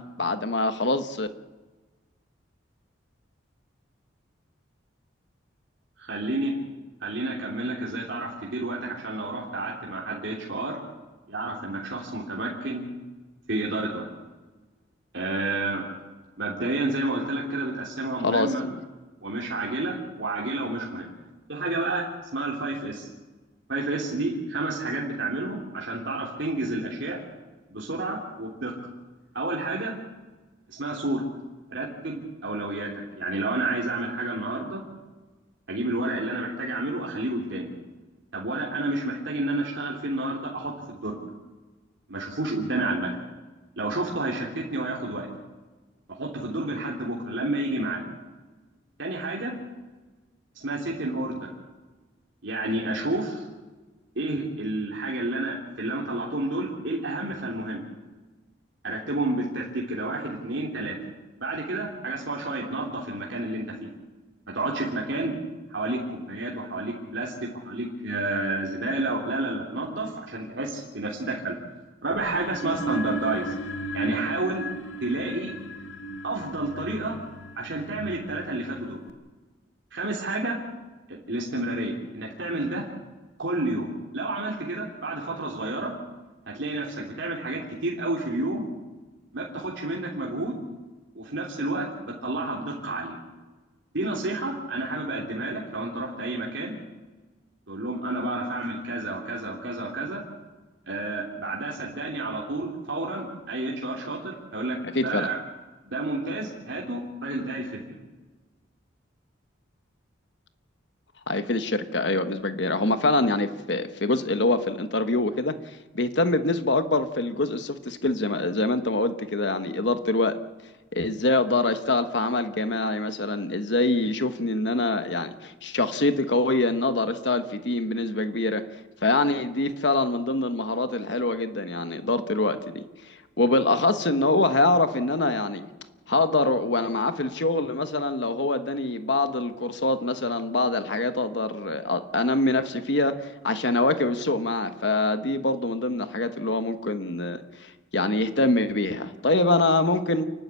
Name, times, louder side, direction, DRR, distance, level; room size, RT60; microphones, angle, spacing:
voice 1, 0.2-1.3 18.2-18.8 104.9-105.3 111.3-115.6 115.9-120.4 120.9-128.6 129.0-132.8 133.4-135.6 136.1-143.2 143.4-150.2, left 2 dB, 60° left, 10 dB, 1.2 m, -24 dB
voice 2, 6.0-6.6 7.0-10.8 11.3-12.8 13.5-14.1 15.1-15.9 16.4-18.6 19.2-21.1 21.5-23.0 23.7-27.2 27.7-28.7 29.3-29.9 30.7-31.2 31.7-34.8 35.7-37.7 38.3-41.2 42.1-43.1 43.8-45.3 46.2-48.1 49.0-49.5 50.5-51.5 52.4-53.4 54.1-57.8 58.8-61.0 61.4-63.7 64.5-65.3 65.7-71.6 72.0-73.5 73.9-74.7 75.0-75.5 76.2-77.2 77.6-79.0 79.9-80.6 81.1-82.8 83.4-85.9 86.5-88.7 89.3-90.6 91.1-93.2 93.9-96.8 97.7-100.2 100.9-105.4 105.9-107.9, right 2 dB, 70° right, -3 dB, 3.3 m, -30 dB
sound 1, 72.2-79.1, right 2 dB, 85° left, 1.3 m, -35 dB
28.5 x 12.0 x 8.4 m, 1.2 s
head